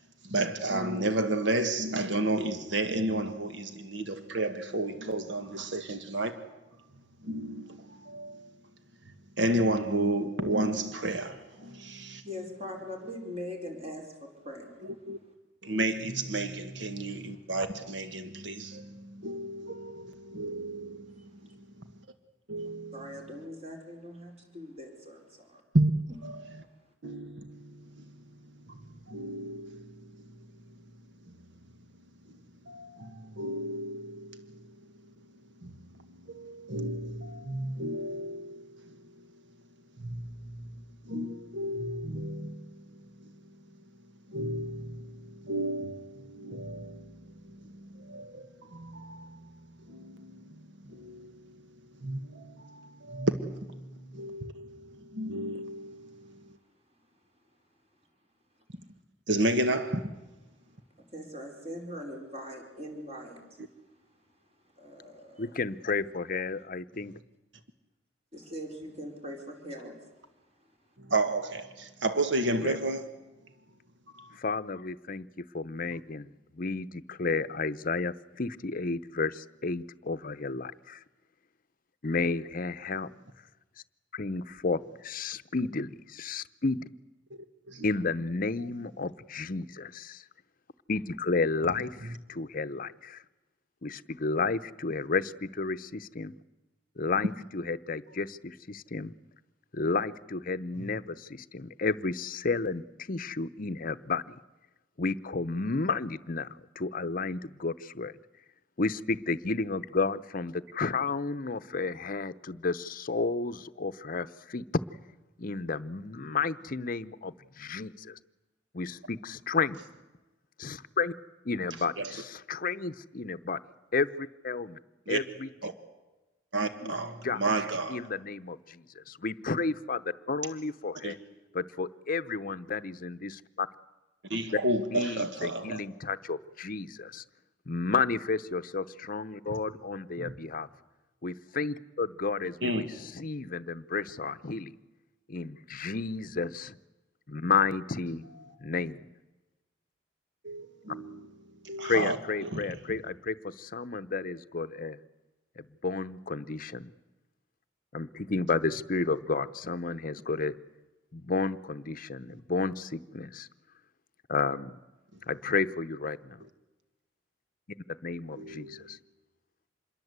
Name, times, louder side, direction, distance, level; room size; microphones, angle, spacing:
voice 1, 0.2-6.4 7.2-8.5 9.4-12.2 14.8-15.2 15.6-21.3 21.8-21.9 22.5-23.3 25.7-25.9 26.2-26.4 27.0-28.2 28.6-30.3 31.3-31.4 32.6-34.6 35.6-39.0 40.0-43.3 44.3-49.6 49.8-51.6 52.0-56.4 59.3-60.1 71.0-73.1 74.1-74.4 87.7-87.8 88.6-88.7 100.8-100.9 122.0-122.2 125.1-125.2 125.6-125.7 126.5-128.0 131.0-131.1 134.3-135.8 140.2-140.3 142.6-142.8 148.4-148.5 150.4-151.3 151.6-153.0 168.3-169.0, right 1 dB, 65° right, 1.6 m, -32 dB
voice 2, 12.2-14.9 17.1-17.3 22.9-25.6 61.1-63.6 64.8-65.5 68.3-70.1, equal, 35° right, 4.7 m, -42 dB
voice 3, 65.4-67.1 72.6-72.8 74.4-81.0 82.0-83.1 84.1-86.8 87.8-90.2 90.9-93.2 93.8-96.3 97.0-99.1 99.7-104.4 105.0-108.1 108.8-114.6 115.4-118.2 118.7-119.8 120.6-121.1 121.4-123.6 123.9-124.8 125.1-125.5 126.8-126.9 127.2-127.4 127.9-131.2 131.5-133.7 134.9-137.2 137.7-140.7 141.2-144.7 145.3-146.8 147.3-148.2 148.6-149.0 151.8-155.0 155.6-156.9 157.9-160.5 161.1-163.5 164.3-164.8 165.3-166.4 168.0-169.0, left 4 dB, 45° left, 0.8 m, -32 dB
27.0 x 22.0 x 8.1 m
head